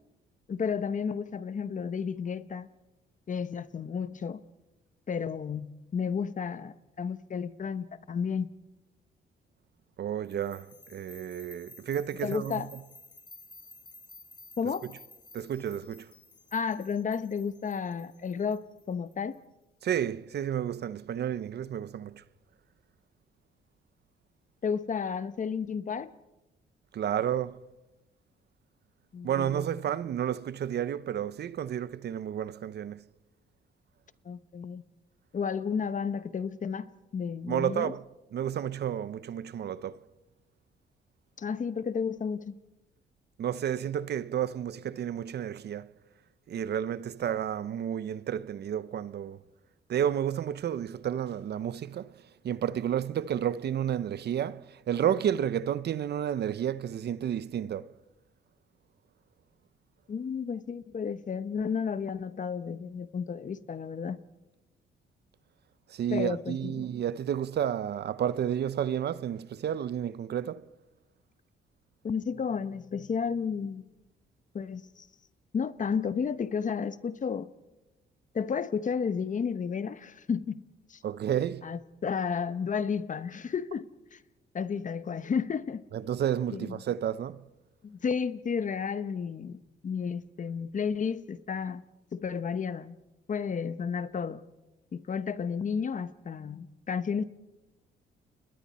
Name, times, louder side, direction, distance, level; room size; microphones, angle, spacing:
voice 1, 0.5-2.7 3.3-4.4 5.1-8.5 12.2-12.7 14.6-14.9 16.5-19.4 24.6-26.1 29.1-29.5 34.2-34.8 35.3-36.9 37.1-37.9 41.4-42.6 60.1-64.2 66.1-66.8 72.0-73.8 74.5-75.1 75.5-77.5 78.3-80.6 80.9-81.0 81.6-84.2 84.5-85.8 86.5-86.8 87.8-91.8 92.1-93.0 93.3-94.4 94.9-97.2, left 6 dB, 40° left, 1.0 m, -32 dB
voice 2, 10.0-12.8 15.3-16.1 19.8-22.2 26.9-27.6 29.2-33.1 37.5-38.0 38.3-40.0 43.4-45.9 46.5-49.4 49.9-57.9 65.9-70.7 81.0-81.7 85.9-87.4, right 9 dB, 55° right, 0.7 m, -31 dB
sound 1, 10.3-19.4, left 3 dB, 20° left, 2.3 m, -53 dB
29.5 x 22.0 x 4.3 m
cardioid pair, 90°, 20 cm